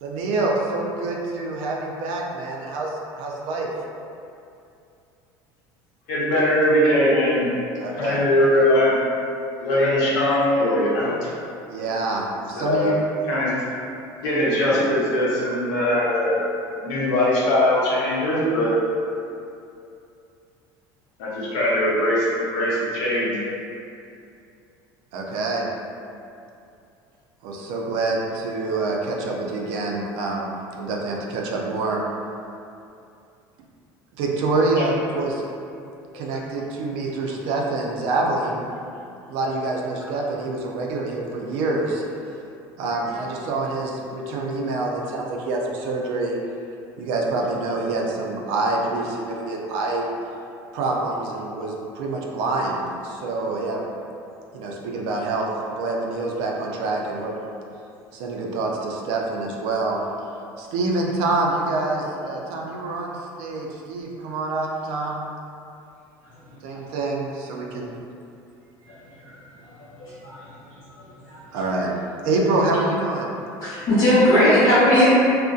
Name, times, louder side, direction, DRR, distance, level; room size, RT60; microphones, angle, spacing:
voice 1, 0.0-3.7 7.8-8.2 11.7-13.0 25.1-25.7 27.4-32.0 34.2-35.4 36.1-38.8 39.3-42.0 42.8-46.4 47.0-50.1 50.7-53.8 54.5-57.3 58.1-60.0 60.6-65.3 66.6-67.9 71.5-71.9 72.2-73.4, right 2 dB, 75° right, -1 dB, 0.4 m, -26 dB
voice 2, 6.1-7.5 8.0-9.0 9.6-11.3 12.6-13.0 13.3-13.6 14.2-16.4 16.8-18.8 21.2-23.4, left 1 dB, 80° left, -6 dB, 0.7 m, -21 dB
voice 3, 70.0-70.4 71.3-71.4 73.6-75.1, left 1 dB, 45° left, -14 dB, 0.8 m, -18 dB
2.5 x 2.1 x 2.3 m, 2.6 s
supercardioid pair, 105°, 10 cm